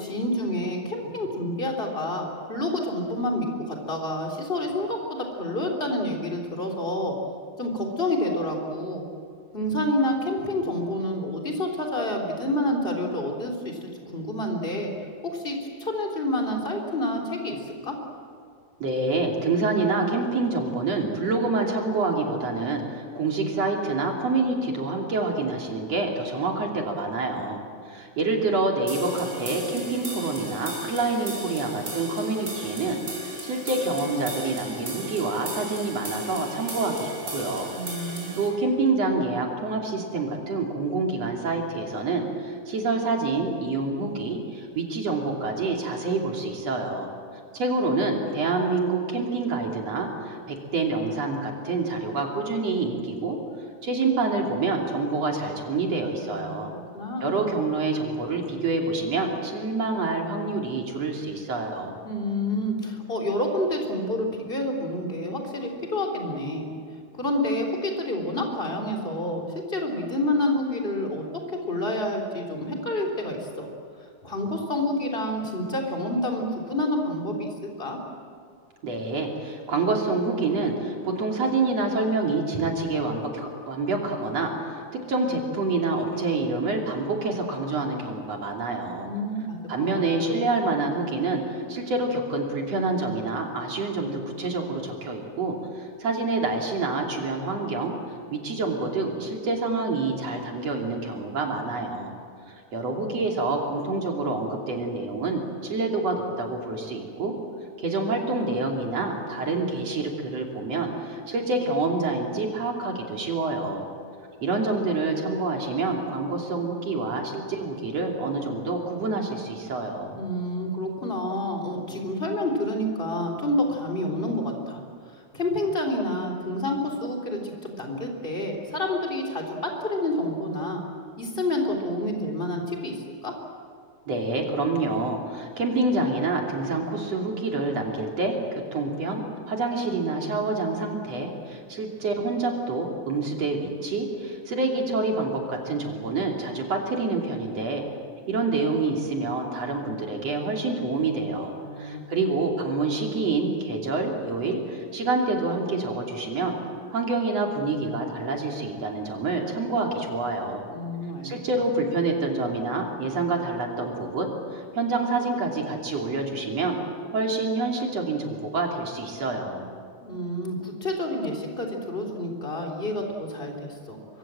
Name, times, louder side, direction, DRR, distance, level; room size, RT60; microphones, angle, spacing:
voice 1, 0.0-7.2 7.6-9.0 9.5-14.9 15.2-17.9 37.7-38.3 56.2-56.6 56.9-57.3 62.0-66.7 67.1-71.2 71.7-73.7 74.2-77.5 77.8-78.0 89.0-90.3 120.2-124.8 125.3-130.8 131.2-132.9 133.2-133.3 151.6-152.0 160.7-161.3 170.0-174.2, left 1 dB, 15° left, 2 dB, 3.6 m, -28 dB
voice 2, 18.8-27.6 27.9-37.7 38.3-47.1 47.5-53.4 53.8-56.7 57.2-62.0 78.8-89.1 89.7-97.9 98.3-102.1 102.5-107.3 107.8-113.8 114.4-120.2 134.1-147.9 148.3-156.6 156.9-160.6 161.2-166.8 167.1-169.7, right 3 dB, 55° right, 1 dB, 4.0 m, -27 dB
sound 1, 28.9-38.5, right 1 dB, 25° right, 6.0 m, -36 dB
25.0 x 23.5 x 7.7 m, 2.2 s
omnidirectional pair, 3.5 m